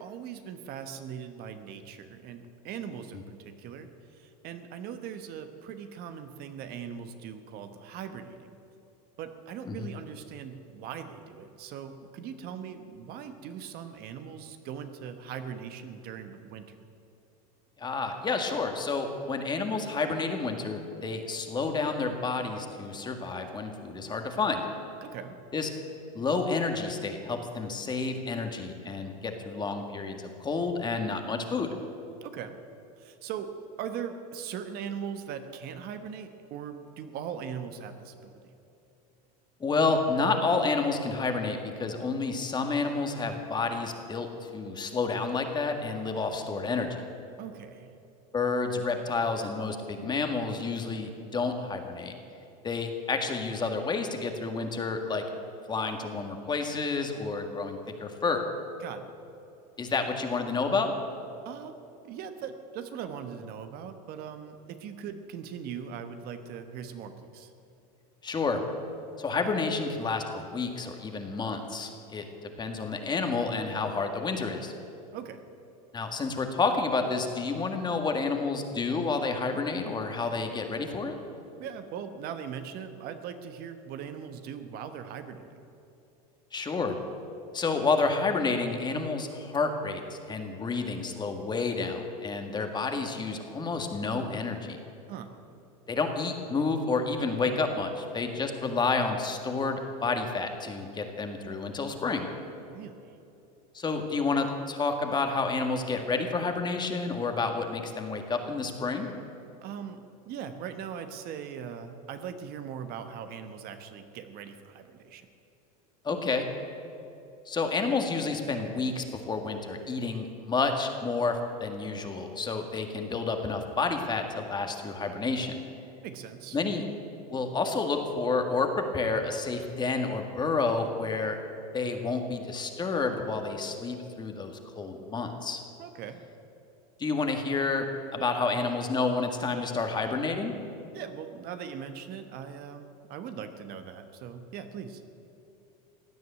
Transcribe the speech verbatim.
Always been fascinated by nature and animals in particular, and I know there's a pretty common thing that animals do called hibernating, but I don't really Mhm. understand why they do it. So, could you tell me why do some animals go into hibernation during winter? Ah, yeah, sure. So when animals hibernate in winter, they slow down their bodies to survive when food is hard to find. Okay. This low energy state helps them save energy and get through long periods of cold and not much food. Okay. So, are there certain animals that can't hibernate, or do all animals have this ability? Well, not all animals can hibernate because only some animals have bodies built to slow down like that and live off stored energy. Okay. Birds, reptiles, and most big mammals usually don't hibernate. They actually use other ways to get through winter, like flying to warmer places or growing thicker fur. Got it. Is that what you wanted to know about? Uh, yeah, that, that's what I wanted to know about, but um, if you could continue, I would like to hear some more, please. Sure. So hibernation can last for weeks or even months. It depends on the animal and how hard the winter is. Okay. Now, since we're talking about this, do you want to know what animals do while they hibernate or how they get ready for it? Yeah, well, now that you mention it, I'd like to hear what animals do while they're hibernating. Sure. So while they're hibernating, animals' heart rates and breathing slow way down, and their bodies use almost no energy. Huh. They don't eat, move, or even wake up much. They just rely on stored body fat to get them through until spring. Really? So, do you want to talk about how animals get ready for hibernation or about what makes them wake up in the spring? Um, yeah, right now I'd say uh, I'd like to hear more about how animals actually get ready for hibernation. Okay. So, animals usually spend weeks before winter eating much more than usual so they can build up enough body fat to last through hibernation. Makes sense. Many will also look for or prepare a safe den or burrow where they won't be disturbed while they sleep through those cold months. Okay. Do you want to hear about how animals know when it's time to start hibernating? Yeah, well, now that you mention it, I uh, I would like to know that. So, yeah, please.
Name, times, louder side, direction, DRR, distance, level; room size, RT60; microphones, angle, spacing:
voice 1, 0.0-8.5 9.2-16.8 25.0-25.4 32.2-32.6 33.0-33.5 33.8-38.4 47.4-47.9 58.8-59.1 61.4-61.8 62.0-67.5 75.1-75.4 81.6-85.7 95.1-95.4 102.7-103.2 109.6-115.3 126.0-126.6 135.8-136.2 140.9-145.0, right 8 dB, 50° right, 8 dB, 1.2 m, -40 dB
voice 2, 17.8-24.6 25.5-25.7 26.1-31.7 39.6-47.0 48.3-52.1 52.6-55.2 55.7-58.4 59.8-60.9 68.2-68.6 69.2-74.7 75.9-81.2 86.5-87.0 87.5-94.8 95.9-102.3 103.7-109.1 116.0-116.5 117.5-125.6 126.5-126.8 127.3-131.4 131.7-135.6 137.0-137.8 138.1-140.5, left 4 dB, 20° left, 5 dB, 1.8 m, -30 dB
16.5 x 9.5 x 8.2 m, 2.8 s
supercardioid pair, 115°, 20 cm